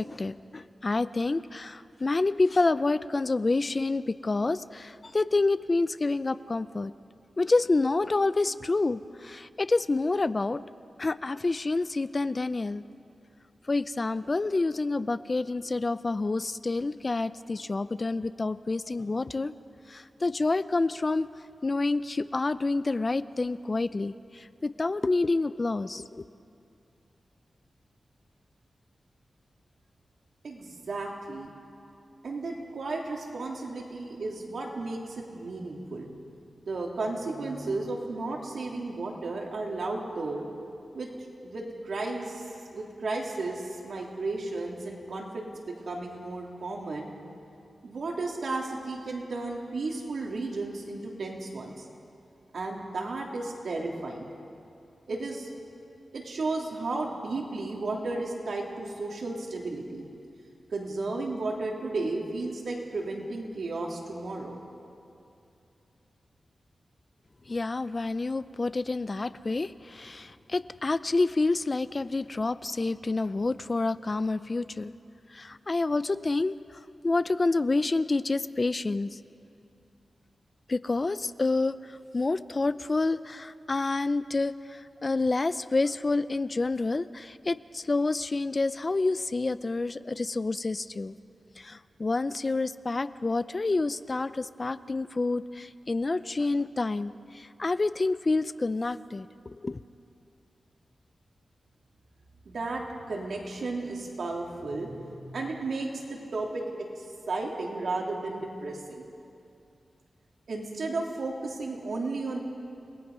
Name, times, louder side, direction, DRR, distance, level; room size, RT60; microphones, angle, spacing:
voice 1, 0.0-6.9 7.4-10.6 11.0-12.8 13.7-19.5 19.9-21.3 21.6-26.2 67.5-74.9 75.3-76.6 77.0-79.2 80.7-91.1 91.6-99.8, left 3 dB, 30° left, 14 dB, 0.4 m, -28 dB
voice 2, 30.4-31.5 32.2-36.1 36.6-40.4 40.9-41.1 41.4-47.1 47.8-51.9 52.5-54.3 55.1-55.5 56.1-60.1 60.7-64.6 102.4-106.6 107.0-109.0 110.5-112.4, right 3 dB, 75° right, -1 dB, 3.1 m, -34 dB
30.0 x 19.0 x 5.6 m, 2.6 s
wide cardioid pair, 130°, 0 cm